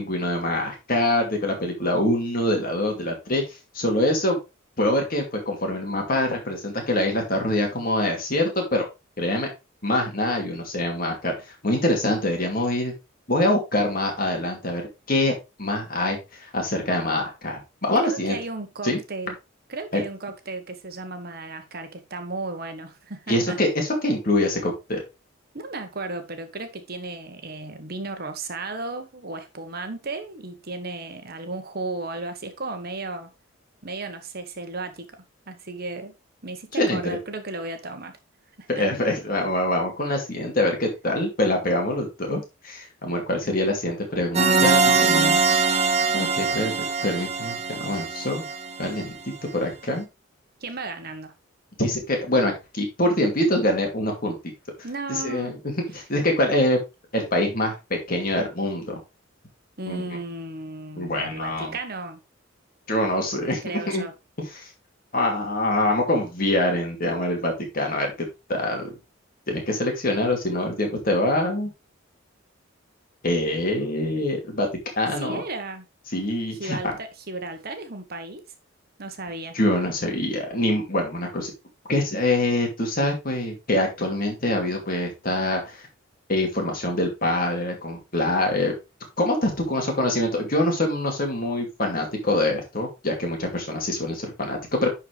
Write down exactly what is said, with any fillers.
Pingüino de Madagascar, tengo la película uno, de la dos, de la tres. Solo eso, puedo ver que pues conforme el mapa representa que la isla está rodeada como de desierto, pero créeme, más nada y uno se ve Madagascar. Muy interesante, deberíamos ir. Voy a buscar más adelante a ver qué más hay acerca de Madagascar. Vamos a la siguiente. Hay un cóctel, ¿sí? Creo que hay un cóctel que se llama Madagascar, que está muy bueno. ¿Y eso qué, eso qué incluye ese cóctel? No me acuerdo, pero creo que tiene eh, vino rosado o espumante y tiene algún jugo o algo así. Es como medio, medio no sé, selvático. Así que me hiciste acordar, creo que lo voy a tomar. Perfecto, vamos, vamos con la siguiente, a ver qué tal. Pues la pegamos los dos. Vamos a ver cuál sería la siguiente pregunta. Ok, perfecto, permítame que no avanzó. Calentito por acá. ¿Quién va ganando? Dice que, bueno, aquí por tiempitos gané unos puntitos. No. Dice, dice que cuál es el país más pequeño del mundo. Mm, bueno. ¿Vaticano? Yo no sé. Creo yo. Ah, vamos a confiar en te amar el Vaticano, a ver qué tal. Tienes que seleccionar o si no el tiempo te va. Eh, el Vaticano. ¿Sí era? Sí. ¿Gibraltar, ¿Gibraltar es un país? No sabía. Yo no sabía. Ni, bueno, una cosa. Que es, eh, tú sabes pues que actualmente ha habido pues esta eh, información del padre con clave. ¿Cómo estás tú con esos conocimientos? Yo no soy, no soy muy fanático de esto, ya que muchas personas sí suelen ser fanáticos, pero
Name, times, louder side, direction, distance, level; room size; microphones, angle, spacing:
voice 1, 0.0-3.4 3.7-4.4 4.8-8.8 9.2-9.5 9.8-12.9 13.3-15.3 15.6-18.4 18.8-19.0 19.9-20.0 23.3-25.0 36.8-37.2 38.7-45.4 46.1-46.7 47.0-48.5 48.8-50.1 51.8-54.5 55.1-55.5 55.9-56.8 57.1-59.0 59.9-60.0 61.0-61.7 62.9-63.6 63.9-64.0 64.4-64.7 65.1-68.1 68.5-68.9 69.5-71.7 73.2-74.7 75.0-75.4 76.1-76.8 79.5-81.5 81.9-85.8 86.3-88.7 89.2-94.9, left 1 dB, 45° left, 2.6 m, -24 dB
voice 2, 17.9-19.3 19.7-23.6 25.5-33.3 33.8-35.1 35.5-36.1 36.4-38.1 38.6-38.8 50.6-51.3 54.8-55.6 59.8-62.2 63.6-64.1 75.2-75.8 76.5-78.4 79.0-79.6, right 3 dB, 50° right, 1.2 m, -34 dB
sound 1, 44.3-49.0, right 4 dB, 30° right, 0.8 m, -22 dB
10.5 x 4.5 x 3.4 m
head